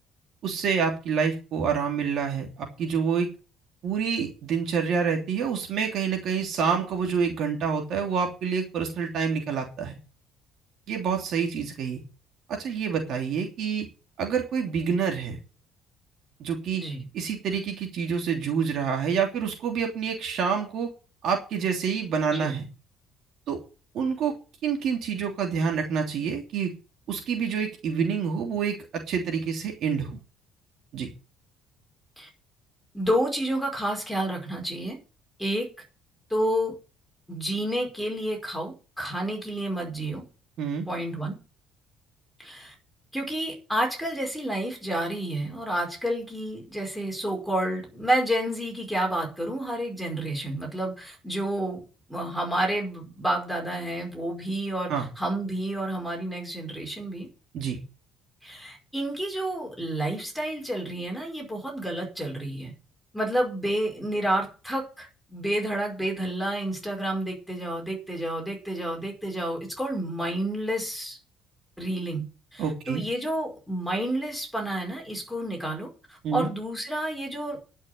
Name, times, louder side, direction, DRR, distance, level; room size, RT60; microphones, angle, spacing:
voice 1, 0.4-3.3 3.8-9.9 10.9-12.0 12.5-13.9 14.2-15.4 16.4-16.8 17.1-20.9 21.2-22.6 23.5-23.6 23.9-24.3 24.6-26.7 27.1-30.2 30.9-31.1 40.6-40.9 54.9-55.1 57.5-57.8 72.6-73.0 76.2-76.5, right 6 dB, 55° right, 2 dB, 3.1 m, -27 dB
voice 2, 22.3-22.6 32.2-32.3 32.9-35.0 35.4-35.7 36.3-36.7 37.3-40.2 40.9-41.4 42.4-42.7 43.1-51.8 52.1-57.3 58.4-62.7 63.1-71.2 71.8-72.3 72.5-77.6, right 1 dB, ahead, 0 dB, 5.2 m, -30 dB
11.0 x 6.5 x 9.3 m, 0.34 s
cardioid pair, 150°, 0 cm